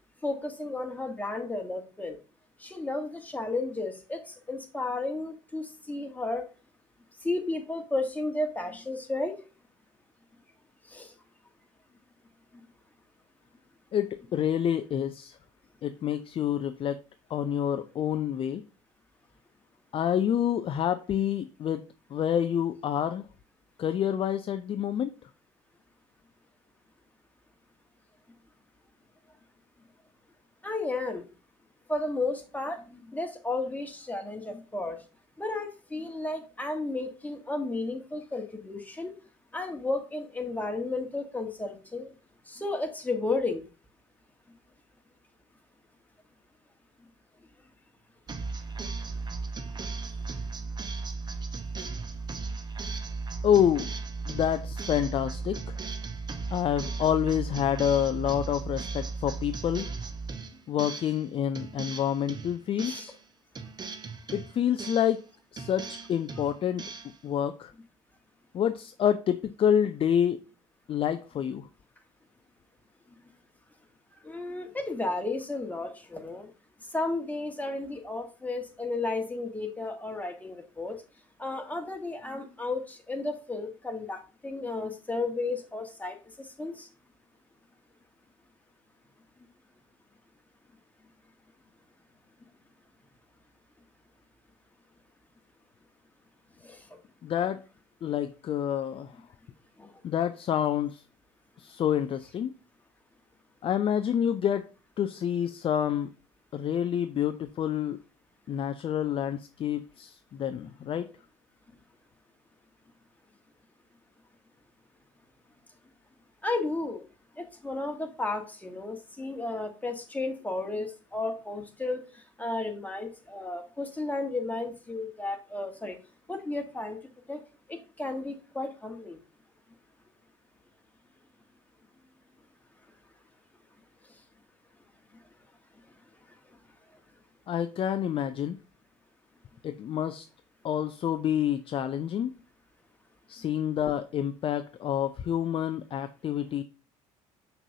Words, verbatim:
focusing on her brand development. She loves the challenges. It's inspiring to see her see people pursuing their passions, right? It really is. It makes you reflect on your own way. Are you happy with where you are career wise at the moment? I am. For the most part, there's always challenge, of course, but I feel like I'm making a meaningful contribution. I work in environmental consulting, so it's rewarding. Oh, that's fantastic. I've always had a lot of respect for people working in environmental fields. It feels like such important work. What's a typical day like for you? Mm, it varies a lot, you know. Some days are in the office analyzing data or writing reports. Uh, other day I'm out in the field conducting uh, surveys or site assessments. That like uh, that sounds so interesting. I imagine you get to see some really beautiful natural landscapes then, right? I do. It's one of the parks, you know, seeing a pristine forest or coastal uh, reminds uh, coastal line reminds you that uh, sorry, what we are trying to protect. It can be quite humbling. I can imagine it must also be challenging seeing the impact of human activity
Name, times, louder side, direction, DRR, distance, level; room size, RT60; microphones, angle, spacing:
voice 1, 0.2-2.2 2.6-6.5 7.2-9.4 10.9-11.1 30.6-31.3 31.9-35.0 35.4-39.2 39.5-42.1 42.5-43.7 50.0-50.1 62.8-63.1 74.2-76.5 76.9-81.0 81.4-86.9 96.6-96.9 99.8-99.9 110.8-110.9 116.4-117.0 117.4-126.0 126.3-127.0 127.3-127.4 127.7-129.2, left 2 dB, 10° left, 4 dB, 1.4 m, -33 dB
voice 2, 13.9-15.4 15.8-17.0 17.3-18.6 19.9-21.8 22.1-23.3 23.8-25.1 53.4-53.9 54.3-55.8 56.5-59.9 60.7-63.1 64.3-65.2 65.5-66.8 67.2-67.7 68.5-70.4 70.9-71.7 97.2-97.6 98.0-99.1 100.0-101.0 101.6-102.5 103.6-104.7 105.0-106.1 106.5-108.0 108.5-111.1 137.5-138.6 139.6-140.3 140.6-142.3 143.3-146.6, left 9 dB, 30° left, 10 dB, 0.4 m, -28 dB
sound 1, 48.3-61.2 61.5-63.2 63.5-65.2 65.6-67.2, right 4 dB, 25° right, 0.9 m, -36 dB
6.7 x 6.0 x 2.7 m, 0.35 s
figure-of-eight pair, 60°, 17 cm